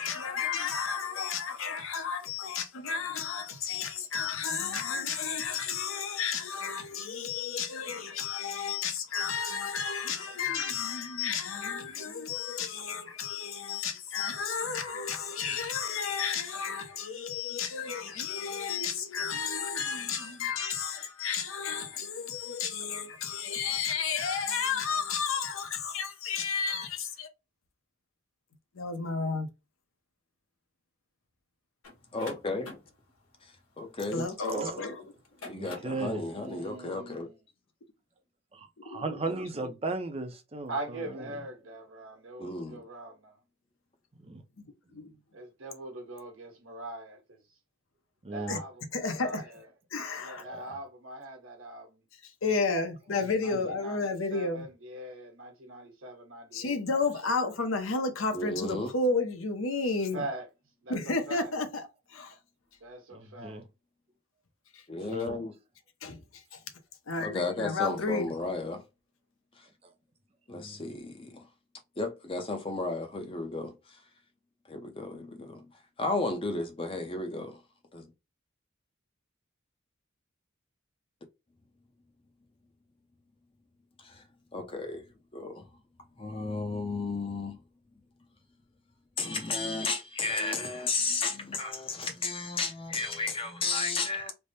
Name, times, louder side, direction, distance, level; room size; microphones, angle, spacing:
voice 1, 0.0-27.3 28.7-29.5 34.1-35.0 36.5-36.6 38.9-39.2 44.9-45.1 48.5-48.6 48.9-49.5 49.9-50.4 52.1-54.7 56.5-60.2 60.9-61.8 62.1-62.4 64.7-64.8 66.0-66.6 67.1-68.3, left 5 dB, 75° left, 0.8 m, -32 dB
sound 1, 31.8-34.6 35.2-36.1, left 3 dB, 90° left, 1.3 m, -47 dB
voice 2, 32.1-32.7 33.4-34.3 35.4-37.3 42.4-42.8 58.3-58.9 64.9-65.5 67.2-68.8 69.5-69.7 70.5-71.5 72.0-74.0 74.7-77.6 77.9-78.1 84.0-84.3 84.5-85.7 86.2-87.6 89.2-94.3, left 3 dB, 25° left, 0.6 m, -33 dB
voice 3, 34.5-34.8 35.5-36.2 38.5-41.2 44.2-44.4 45.0-45.2 48.2-48.6 50.5-50.8 63.1-63.7 65.1-65.4 70.5-70.7, right 3 dB, 30° right, 0.5 m, -36 dB
voice 4, 36.2-37.4 40.7-43.4 45.3-47.4 48.3-49.6 50.2-52.0 53.4-57.0 60.1-60.5 60.8-61.5 62.8-63.6, right 2 dB, 75° right, 1.2 m, -42 dB
3.4 x 2.1 x 4.0 m
head